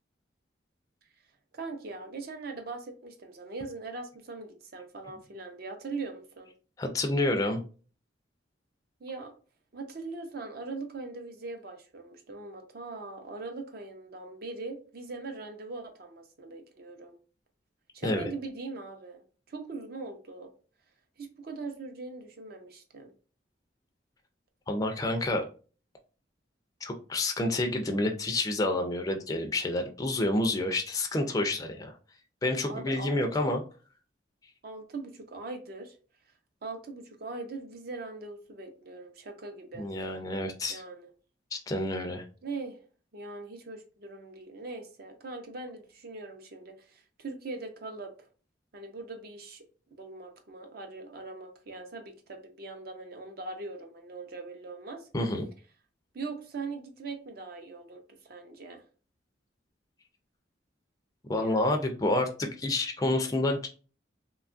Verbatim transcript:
Kanki ya geçenlerde bahsetmiştim sana yazın Erasmus'a mı gitsem falan filan diye hatırlıyor musun? Hatırlıyorum. Ya hatırlıyorsan Aralık ayında vizeye başvurmuştum ama ta Aralık ayından beri vizeme randevu atanmasını bekliyorum. Şaka Evet. gibi değil mi abi? Çok uzun oldu. Hiç bu kadar süreceğini düşünmemiştim. Allah kanka çok sıkıntıya girdi. Millet hiç vize alamıyor. Red geri bir şeyler. Uzuyor muzuyor işte. Sıkıntı o işler ya. Benim çok bir Abi bilgim yok altı ama altı buçuk aydır altı buçuk aydır vize randevusu bekliyorum. Şaka gibi. yani evet. Yani. Cidden öyle. Ne? Yani hiç hoş bir durum değil. Neyse. Kanki ben de düşünüyorum şimdi. Türkiye'de kalıp hani burada bir iş bulmak mı arı- aramak yani tabii ki tabii bir yandan hani onu da arıyorum hani ne olacağı belli olmaz. Hı hı. Yoksa hani gitmek mi daha iyi olurdu sence? Vallahi Yani abi bu artık iş konusunda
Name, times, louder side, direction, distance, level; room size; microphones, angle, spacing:
voice 1, 1.5-6.5 9.0-9.3 9.7-17.2 17.9-20.5 21.2-23.1 32.7-33.5 34.6-35.9 36.6-39.9 40.7-41.1 42.4-42.8 43.1-48.3 48.7-49.6 50.0-55.1 56.1-58.0 58.2-58.8 61.4-61.8, right 3 dB, 55° right, 0.5 m, -41 dB
voice 2, 6.8-7.6 18.0-18.3 24.7-25.5 26.8-31.9 32.4-33.6 39.8-40.8 41.5-42.2 55.1-55.4 61.3-63.7, left 2 dB, 20° left, 0.3 m, -29 dB
2.8 x 2.3 x 2.5 m
head